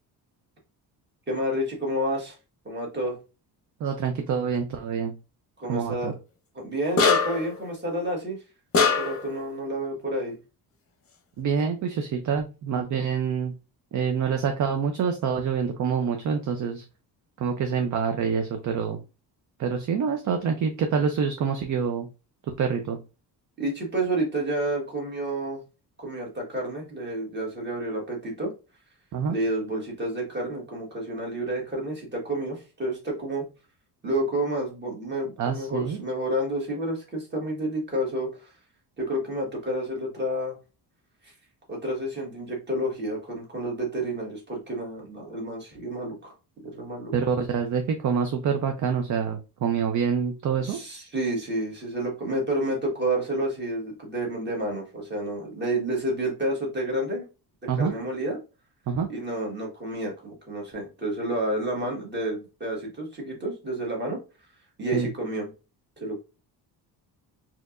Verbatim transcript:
¿Qué más, Richie? ¿Cómo vas? ¿Cómo va todo? Todo tranqui, todo bien, todo bien. ¿Cómo ¿Cómo va está? todo? Bien, por acá bien, ¿cómo está la Lassie? Hace rato no, no la veo por ahí. Bien, juiciosita. Más bien, eh, no le he sacado mucho, ha estado lloviendo como mucho, entonces como que se embarre y eso, pero, pero sí, no, ha estado tranquilo. ¿Qué tal los tuyos? ¿Cómo siguió tu perrito? Ichi pues ahorita ya comió, comió harta carne, le- ya se le abrió el apetito. Ajá. Le di dos bolsitas de carne, como casi una libra de carnecita comió. Entonces está como, luego como más, bo- me- Ah, mejor, sí. mejorando, sí, pero es que está muy delicado. Eso, yo creo que me va a tocar hacer otra, otra sesión de inyectología con, con los veterinarios porque no, no, el man sigue maluco, es re maluco. Pero ya desde que coma súper bacano, o sea, ¿comió bien todo eso? Sí, sí, sí se lo comí, pero me tocó dárselo así de, de, de mano, o sea, no, le, le serví el pedazote grande de carne Ajá, molida ajá. y no, no comía, como que no sé, entonces se lo daba en la mano, de pedacitos chiquitos desde la mano y ahí sí Sí. comió, se lo,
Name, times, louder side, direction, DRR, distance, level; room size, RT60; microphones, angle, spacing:
voice 1, 1.3-2.3 2.6-3.1 5.6-6.1 6.5-8.4 8.8-10.4 12.9-13.0 23.6-25.6 26.0-28.5 29.3-33.4 34.0-38.5 39.0-40.5 41.2-41.3 41.7-46.3 46.6-47.1 50.6-57.2 57.8-58.4 59.1-64.2 64.8-65.5 66.0-66.2, right 1 dB, 25° right, -1 dB, 1.5 m, -30 dB
voice 2, 3.8-5.1 5.7-6.1 11.4-13.5 13.9-16.8 17.4-19.0 19.6-22.1 22.6-23.0 29.1-29.4 35.4-36.0 47.1-50.8 57.7-57.9 58.9-59.1 64.9-65.1, right 6 dB, 45° right, 5 dB, 0.5 m, -26 dB
sound 1, 7.0-7.5 8.7-9.3, left 5 dB, 35° left, 0.7 m, -21 dB
4.3 x 2.9 x 2.5 m, 0.30 s
cardioid pair, 140°, 40 cm